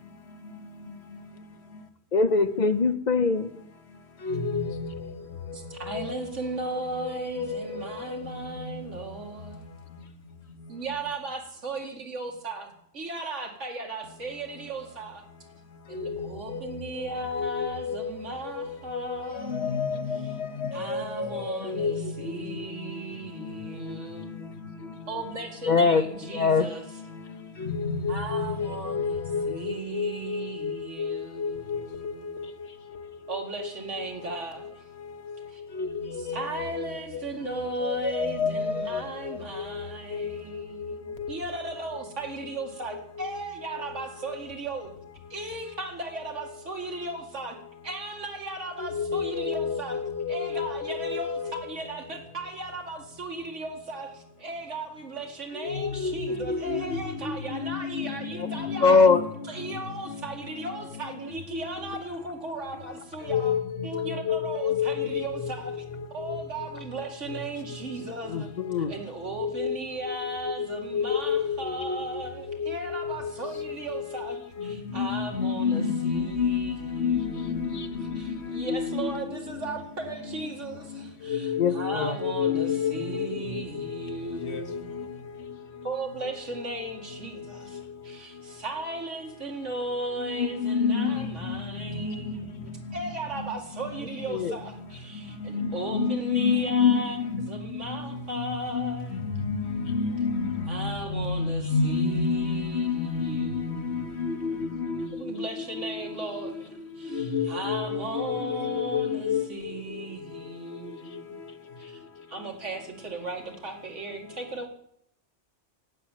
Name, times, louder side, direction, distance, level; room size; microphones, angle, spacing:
voice 1, 2.1-3.5 25.7-26.0 26.3-26.6 58.8-59.2 68.3-68.9 81.6-82.2 94.3-94.5, left 4 dB, 45° left, 0.7 m, -21 dB
voice 2, 4.3-4.6 5.9-6.0 7.4-7.7 17.6-18.1 18.6-18.7 19.6-20.0 20.9-21.0 21.8-21.9 28.0-28.4 28.9-29.1 30.0-30.1 35.8-35.9 36.1-36.2 36.6-36.9 37.7-39.0 49.1-50.7 51.0-51.4 56.0-56.1 56.5-57.0 63.3-63.6 64.3-65.1 69.6-69.7 71.3-71.4 71.9-72.0 75.0-76.7 77.0-77.6 78.6-79.1 81.4-81.6 81.8-81.9 82.2-82.9 90.4-91.2 95.5-97.0 98.7-98.9 99.5-99.6 99.9-100.3 101.7-105.1 107.2-107.8 108.7-109.4, left 6 dB, 65° left, 1.5 m, -27 dB
voice 3, 5.5-9.6 10.7-15.2 15.9-20.3 20.7-24.5 25.1-26.9 28.1-32.5 33.3-34.8 35.5-35.6 36.1-44.9 45.3-47.5 47.8-50.0 50.3-59.0 59.4-63.5 63.8-65.8 66.1-68.5 68.9-85.0 85.8-99.3 100.7-104.1 105.1-111.4 111.8-112.0 112.3-114.7, right 2 dB, 90° right, 2.5 m, -37 dB
12.0 x 8.7 x 9.1 m
omnidirectional pair, 1.2 m